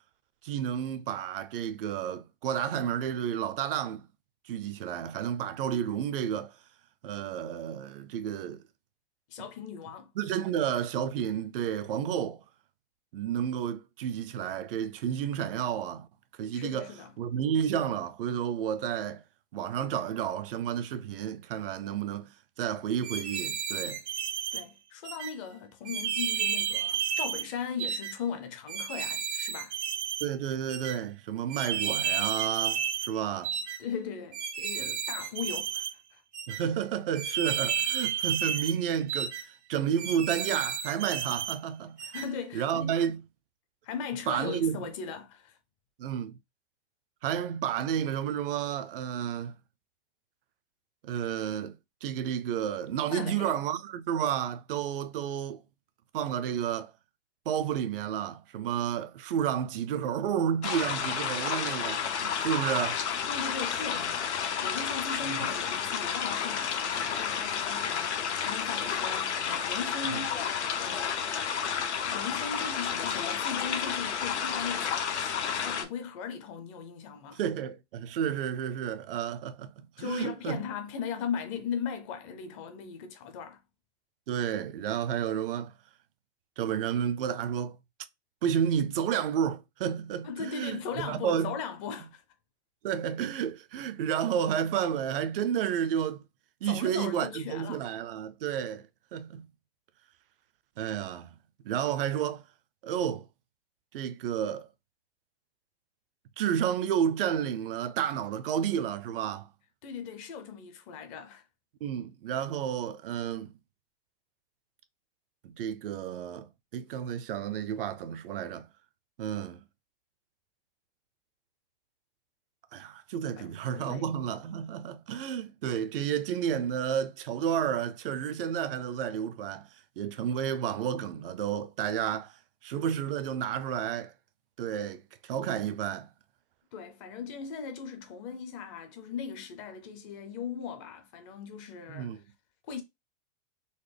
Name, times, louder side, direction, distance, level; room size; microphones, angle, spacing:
voice 1, 0.4-4.0 4.5-6.5 7.0-8.6 10.2-12.4 13.1-16.1 16.4-19.2 19.5-22.3 22.6-24.0 30.2-33.6 34.8-34.9 36.5-42.0 42.5-43.2 44.3-44.8 46.0-46.4 47.2-49.5 51.0-55.6 56.1-56.9 57.5-63.0 77.3-80.6 84.3-85.7 86.6-87.8 88.4-91.5 92.8-96.2 96.6-98.8 99.1-99.5 100.8-101.4 101.6-102.4 102.8-103.3 103.9-104.7 106.4-109.5 111.8-113.5 115.4-118.7 119.2-119.6 122.7-129.7 130.0-132.3 132.6-134.1 134.6-136.1 141.9-142.2, right 9 dB, 55° right, 0.5 m, -31 dB
voice 2, 9.3-10.1 16.5-17.1 24.5-29.7 33.8-36.2 42.0-43.1 43.8-45.6 53.1-53.6 63.3-70.4 70.8-71.3 72.0-77.4 80.0-83.6 90.2-92.2 96.6-97.8 109.8-111.4 123.4-123.5 123.7-124.1 136.7-142.2 142.7-142.8, left 6 dB, 30° left, 0.6 m, -38 dB
Electric-Birds-Tanya v, 23.0-24.6 25.0-25.3 25.9-27.5 27.8-28.1 28.7-30.3 30.7-31.0 31.5-33.1 33.4-33.8 34.3-35.9 36.3-36.6 37.1-38.8 39.1-39.4 40.0-41.6 42.0-42.3, right 8 dB, 85° right, 1.0 m, -32 dB
sound 1, 60.6-75.8, left 7 dB, 75° left, 1.0 m, -31 dB
4.0 x 2.0 x 3.3 m
hypercardioid pair, 150°, 34 cm